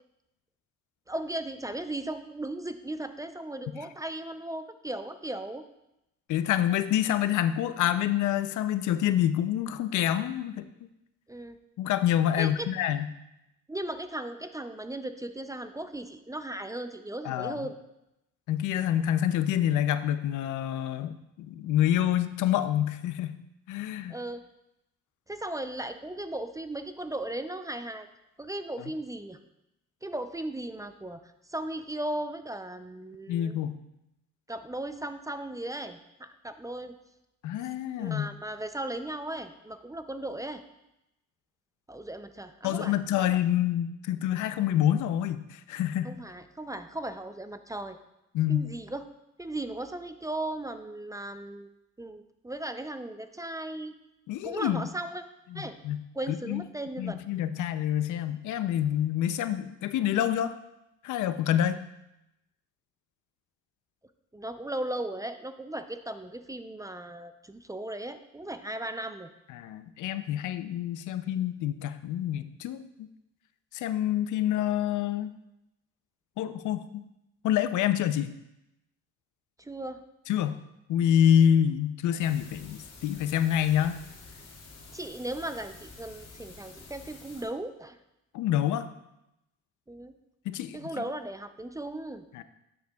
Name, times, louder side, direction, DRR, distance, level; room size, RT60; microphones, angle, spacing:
voice 1, 1.1-5.6 11.3-11.6 12.4-12.7 13.7-17.7 24.1-24.4 25.3-28.1 28.4-29.4 30.0-31.2 31.5-33.6 34.5-37.0 38.0-40.6 41.9-43.3 46.0-48.0 48.5-49.0 49.4-51.7 52.0-53.9 54.4-55.2 55.5-55.8 56.1-57.2 64.3-69.3 79.6-80.0 84.9-88.0 89.9-90.1 90.7-92.2, right 1 dB, 10° right, 9 dB, 0.4 m, -37 dB
voice 2, 6.3-10.9 11.8-13.1 17.2-17.6 18.5-21.2 21.5-23.4 23.7-24.1 33.3-33.8 37.4-38.3 42.6-46.1 48.3-48.7 54.3-54.8 55.5-56.0 56.3-56.6 57.0-60.5 61.0-61.8 69.5-73.1 73.7-75.3 76.4-77.0 77.4-78.3 80.3-80.6 80.9-84.0 88.3-88.9 90.5-90.9 92.3-92.4, left 10 dB, 75° left, 12 dB, 0.5 m, -27 dB
sound 1, 82.2-87.4, left 3 dB, 60° left, 2.0 m, -49 dB
9.3 x 7.6 x 2.3 m, 0.88 s
cardioid pair, 90°, 30 cm